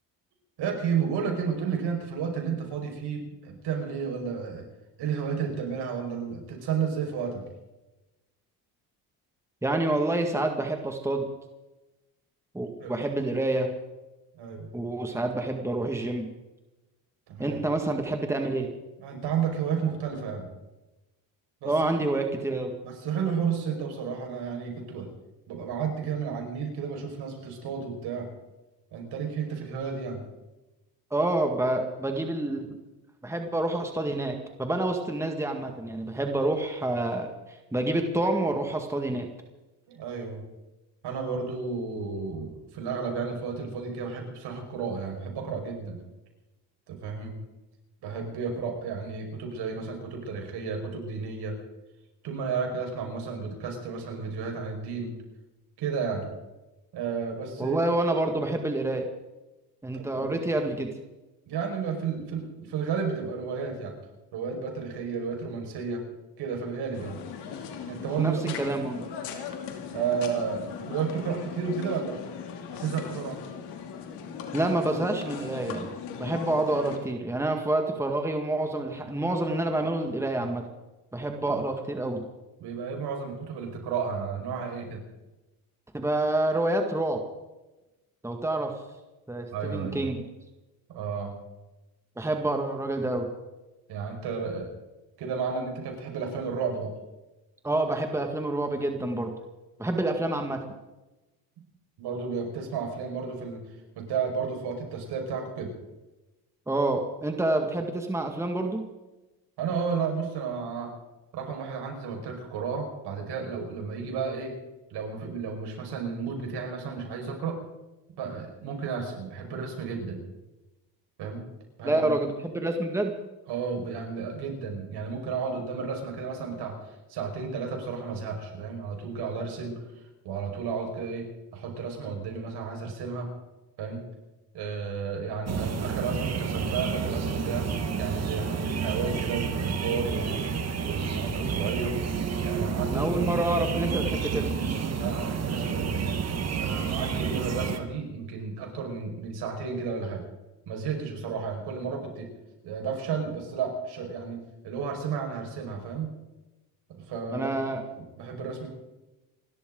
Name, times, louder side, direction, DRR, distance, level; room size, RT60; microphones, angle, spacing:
voice 1, 0.6-4.6 5.0-7.6 12.8-13.0 14.3-14.7 17.3-17.6 19.0-20.5 21.6-21.7 22.8-25.1 25.5-28.3 28.9-30.2 39.9-40.5 41.0-46.0 46.9-47.3 48.0-51.5 52.2-55.1 55.8-56.3 56.9-57.8 59.9-60.4 61.5-63.9 64.3-66.0 66.4-67.2 67.9-68.5 69.9-72.2 72.8-73.4 82.6-85.0 89.5-90.0 90.9-91.3 93.9-94.7 95.2-96.9 102.0-103.6 104.0-105.7 109.6-110.9 111.3-114.5 114.9-117.6 118.2-120.2 121.2-121.4 121.8-122.1 123.5-126.7 127.1-129.8 130.2-133.3 133.8-134.1 134.5-137.7 138.0-140.4 140.8-141.9 142.4-143.1 144.9-146.2 146.6-150.2 150.7-152.3 152.6-156.1 157.0-157.5 158.0-158.7, right 6 dB, 75° right, 2 dB, 5.5 m, -32 dB
voice 2, 9.6-11.3 12.5-13.7 14.7-16.3 17.4-18.7 21.6-22.7 31.1-32.8 33.2-39.3 57.6-59.1 59.8-60.9 68.2-69.0 74.5-75.9 76.2-80.6 81.1-82.2 85.9-87.2 88.2-88.8 89.3-90.3 92.2-93.3 97.6-99.3 99.8-100.6 106.7-108.8 121.8-123.1 142.9-144.5 157.3-157.8, right 2 dB, 5° right, 3 dB, 1.9 m, -28 dB
sound 1, 66.9-77.0, left 7 dB, 85° left, 3.0 m, -38 dB
sound 2, 135.5-147.8, right 6 dB, 40° right, 1.6 m, -30 dB
28.5 x 12.5 x 3.9 m, 1.1 s
cardioid pair, 115°, 40 cm